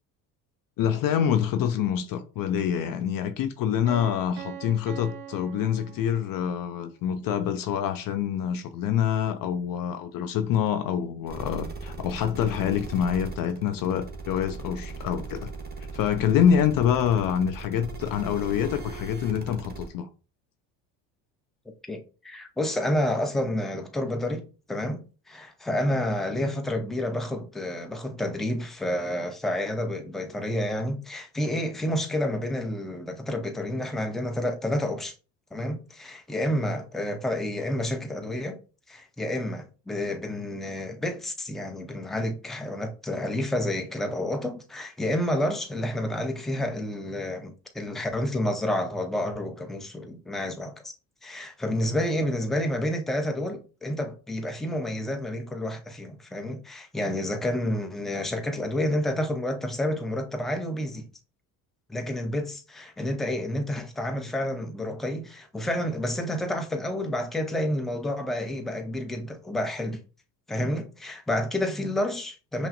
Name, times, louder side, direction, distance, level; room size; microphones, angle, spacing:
voice 1, 0.8-15.5 15.8-20.1, left 8 dB, 45° left, 0.5 m, -26 dB
Piano, 3.9-6.6, right 9 dB, 75° right, 0.6 m, -42 dB
sound 1, 11.3-19.9, right 4 dB, 20° right, 1.0 m, -38 dB
voice 2, 21.9-35.1 35.5-38.6 38.9-50.9 51.2-61.1 61.9-70.0 70.5-72.7, left 1 dB, ahead, 0.6 m, -29 dB
5.5 x 2.1 x 2.5 m
hypercardioid pair, 70°, 48 cm